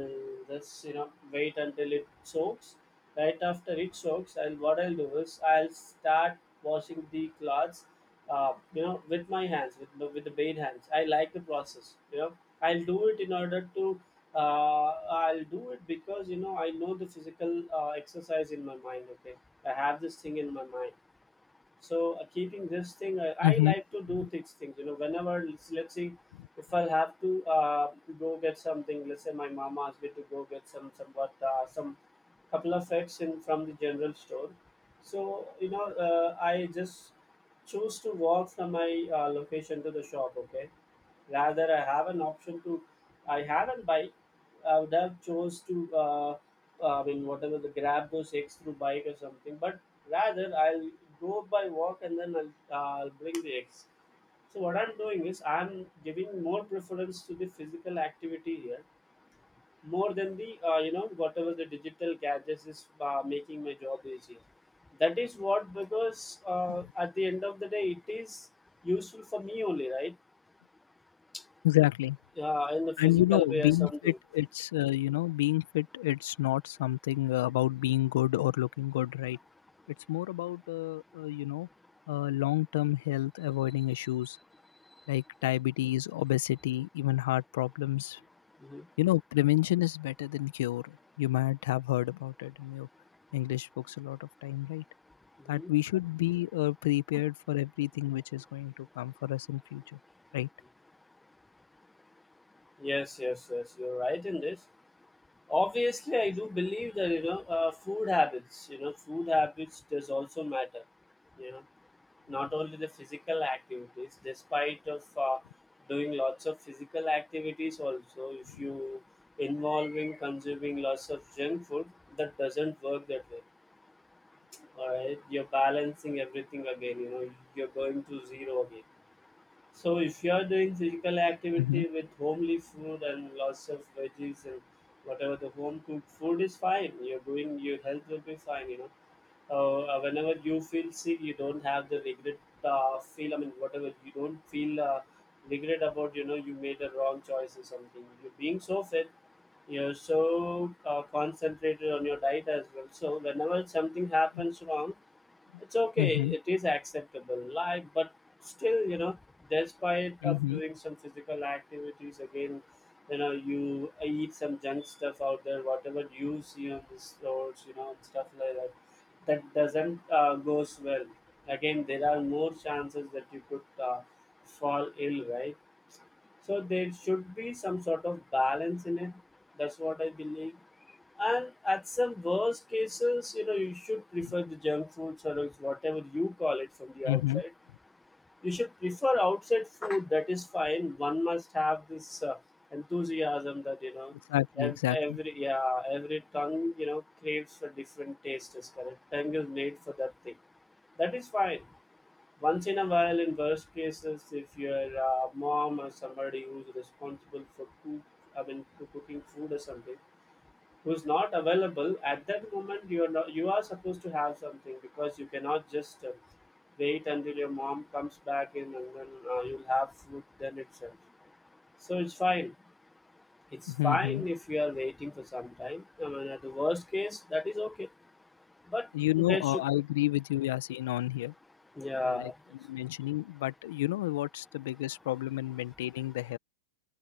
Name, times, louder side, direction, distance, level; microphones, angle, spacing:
voice 1, 0.0-2.0 2.3-2.6 3.2-5.7 6.0-6.3 6.6-7.7 8.3-9.7 10.0-11.6 12.1-12.3 12.6-14.0 14.3-19.3 19.6-20.9 21.9-26.1 26.7-30.9 31.2-31.9 32.5-34.5 35.1-36.9 37.7-40.7 41.3-42.8 43.3-44.1 44.6-46.4 46.8-49.8 50.1-50.9 51.2-53.6 54.5-58.8 59.9-62.6 63.0-64.2 65.0-68.4 68.8-70.1 72.4-74.2 88.7-88.8 95.5-95.7 102.8-104.6 105.5-109.7 109.9-110.8 111.4-111.6 112.3-112.9 113.3-115.4 115.9-119.0 119.4-121.8 122.2-123.4 124.8-128.8 129.8-134.6 135.1-138.9 139.5-142.4 142.6-145.0 145.5-148.1 148.4-149.1 149.7-154.9 155.7-158.1 158.6-159.2 159.5-160.9 161.3-162.6 163.1-168.7 169.3-171.1 171.5-174.0 174.6-175.5 176.5-179.1 179.6-180.5 181.2-187.5 188.4-192.4 192.7-194.1 194.6-198.5 198.8-200.3 201.0-201.6 202.4-207.4 207.8-208.0 208.3-208.6 208.9-210.0 210.8-216.2 216.8-220.9 221.9-222.5 223.5-227.9 228.7-228.9 229.2-229.6 231.8-232.3, left 2 dB, 5° left, 1.6 m, -32 dB
voice 2, 23.4-23.7 66.7-66.8 71.6-72.2 73.0-79.4 80.1-81.7 82.1-84.4 85.1-88.2 89.0-90.9 91.2-92.9 93.3-94.8 95.5-99.8 100.3-100.5 131.6-131.8 156.0-156.3 160.2-160.6 187.0-187.4 194.3-195.2 223.7-224.2 228.9-231.3 232.0-232.3 232.7-236.4, left 17 dB, 65° left, 1.5 m, -29 dB
hypercardioid pair, 125°, 0 cm